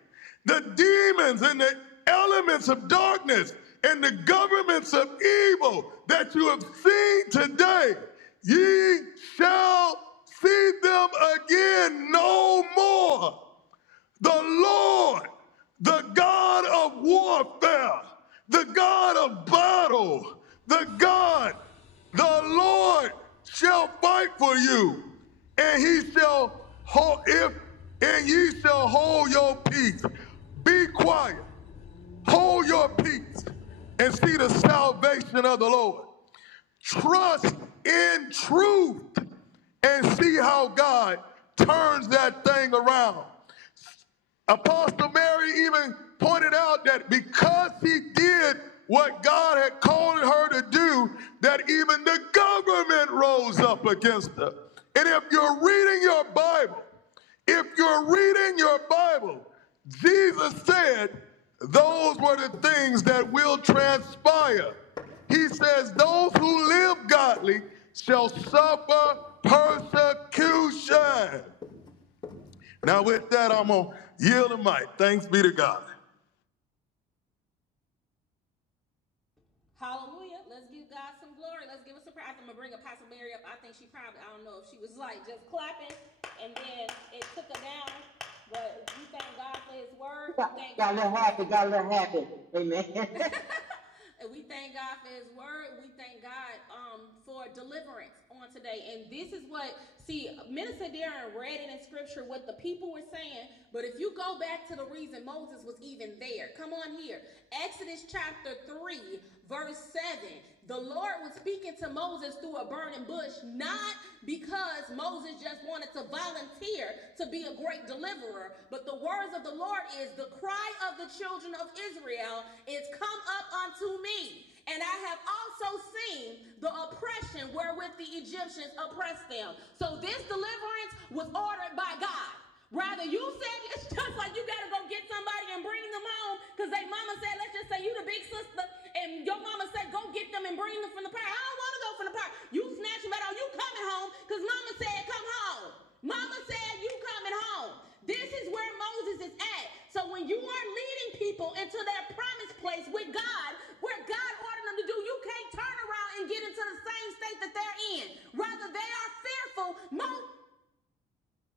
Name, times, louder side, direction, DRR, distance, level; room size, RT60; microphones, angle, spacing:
voice 1, 0.2-1.7 2.1-3.5 3.8-5.8 6.1-8.0 8.4-10.0 10.3-13.3 14.2-15.3 15.8-18.0 18.5-20.3 20.7-21.5 22.1-23.1 23.5-25.0 25.6-26.5 26.9-27.5 28.0-30.3 30.6-31.4 32.2-33.2 34.0-36.0 36.8-37.5 37.8-39.2 39.8-41.2 41.6-43.2 44.5-45.9 46.2-48.6 48.9-54.5 54.9-56.8 57.5-59.4 59.9-61.1 61.6-64.7 65.3-67.6 68.0-69.2 69.4-71.4 72.8-73.9 74.2-75.8, left 16 dB, 90° left, 15 dB, 0.9 m, -22 dB
subway train vibrations, 20.5-34.7, left 5 dB, 40° left, 4.9 m, -47 dB
sound 1, 62.5-63.5 63.8-65.4 66.0-66.3 66.7-66.9 67.4-67.7 68.1-68.7 69.0-69.4 69.7-70.1 70.4-70.7 70.9-73.2 73.5-73.9, left 4 dB, 25° left, 6.4 m, -43 dB
voice 2, 79.8-91.5 93.1-103.5 103.7-132.4 132.7-145.7 146.0-160.2, left 2 dB, ahead, -2 dB, 3.4 m, -39 dB
voice 3, 90.8-92.3 92.5-93.3, right 2 dB, 15° right, 6 dB, 2.3 m, -28 dB
25.5 x 16.5 x 7.8 m, 0.88 s
cardioid pair, 110°, 17 cm